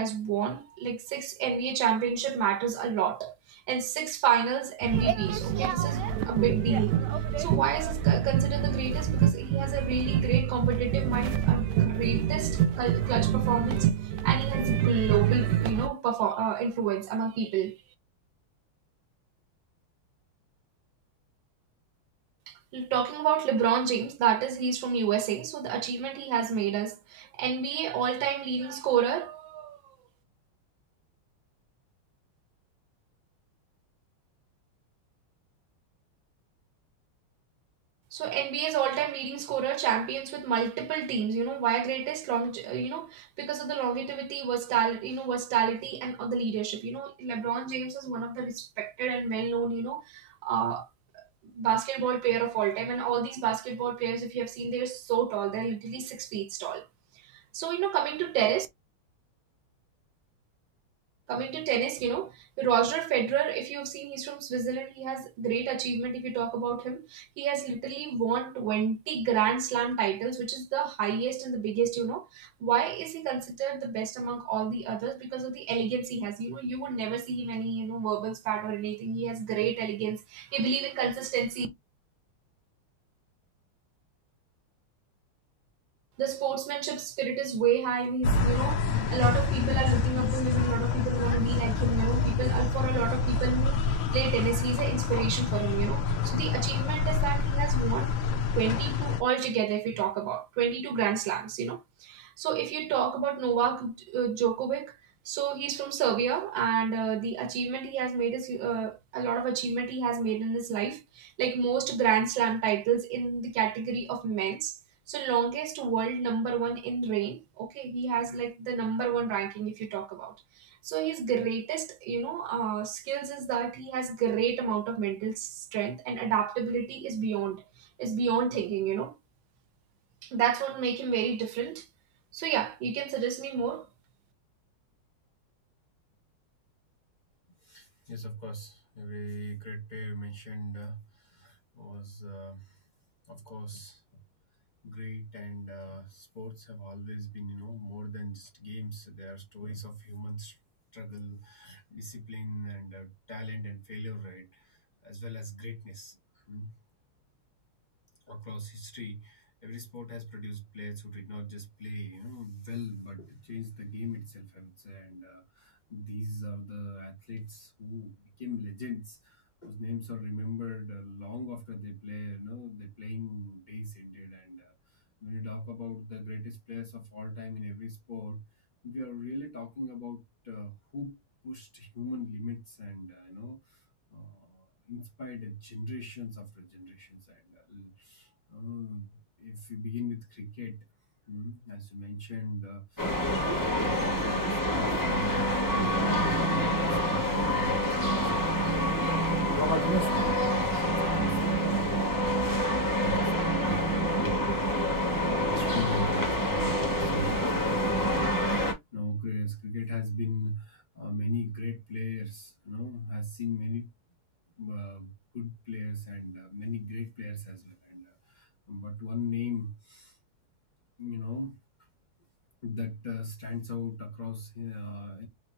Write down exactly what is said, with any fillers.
has won like six N B A championship matters a lot, and six finals M V Ps. Okay, this is a big deal. So why is this co- considered the greatest? Because he has a really great competitive mind, a greatest cl- clutch performance, and he has global, you know, perform uh, influence among people. Talking about LeBron James, that is, he's from U S A. So the achievement he has made as N B A all-time leading scorer. So N B A's all-time leading scorer, champions with multiple teams. You know why greatest long? You know because of the longevity, versatility, you know versatility, and of the leadership. You know LeBron James is one of the respected and well-known. You know. Uh, basketball player of all time, and all these basketball players, if you have seen, they're so tall, they're literally six feet tall. So you know coming to tennis, coming to tennis, you know, Roger Federer, if you've seen, he's from Switzerland. He has great achievement. If you talk about him, he has literally won twenty Grand Slam titles, which is the highest and the biggest, you know. Why is he considered the best among all the others? Because of the elegance he has. You know, you would never see him any, you know, verbal spat or anything. He has great elegance. He believe in consistency. The sportsmanship spirit is way high. He's, you know, a lot of people are looking up to him. A lot of people want to be like him. You know, people are for a lot of people who play tennis. He's an inspiration for him. You know, so the achievement is that he has won twenty-two altogether. If we talk about twenty-two Grand Slams, you know. So if you talk about Novak uh, Djokovic, so he's from Serbia, and uh, the achievement he has made is uh, a lot of achievement he has made in his life, like most Grand Slam titles in the category of men's. So longest world number one in reign. Okay, he has like the number one ranking if you talk about. So his greatest, you know, uh, skills is that he has great amount of mental strength, and adaptability is beyond is beyond thinking. You know, that's what make him very different. So yeah, you can suggest me more. Yes, of course. A very great player you mentioned uh, was, uh, of course, great. And uh, sports have always been, you know, more than just games. They are stories of human struggle, discipline, and uh, talent and failure, right? As well as greatness. Hmm. Across history, every sport has produced players who did not just play, you know, well, but changed the game itself, I would say. And uh, these are the athletes who became legends, whose names are remembered uh, long after they play, you know, their playing days ended. And uh, when you talk about the greatest players of all time in every sport, we are really talking about uh, who pushed human limits and, uh, you know, uh, inspired generations after generations. And uh, uh, if we begin with cricket, mm, as you mentioned, uh, no, cri- cricket has been uh, many great players. You know, has seen many uh, good players and uh, many great players as well. And uh, but one name, you know, that uh, stands out across uh,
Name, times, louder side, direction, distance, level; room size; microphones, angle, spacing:
voice 1, 0.0-7.0 7.4-13.9 14.2-17.8 22.5-29.8 38.1-50.9 51.1-51.2 51.5-56.8 57.5-58.7 61.3-62.3 62.6-81.7 86.2-98.2 98.6-104.9 105.3-114.7 115.1-120.4 120.8-127.6 128.0-129.1 130.2-131.8 132.3-133.9, right 7 dB, 70° right, 1.4 m, -29 dB
sound 1, 4.8-15.9, right 10 dB, 90° right, 0.9 m, -26 dB
sound 2, 88.2-99.2, left 5 dB, 85° left, 1.6 m, -27 dB
voice 2, 137.6-141.0 141.3-142.6 143.3-144.0 144.8-150.5 150.9-154.6 155.0-156.2 156.5-156.7 158.3-169.4 169.6-174.7 175.2-178.4 178.8-181.1 181.4-183.6 184.1-189.1 189.4-190.8 191.3-193.2 193.4-199.0 199.4-201.9 202.4-204.7 205.5-213.9 214.6-220.1 221.0-221.6 222.6-225.3, left 2 dB, 35° left, 0.8 m, -38 dB
sound 3, 193.0-208.7, equal, 10° left, 1.2 m, -27 dB
4.4 x 3.0 x 2.6 m
omnidirectional pair, 2.4 m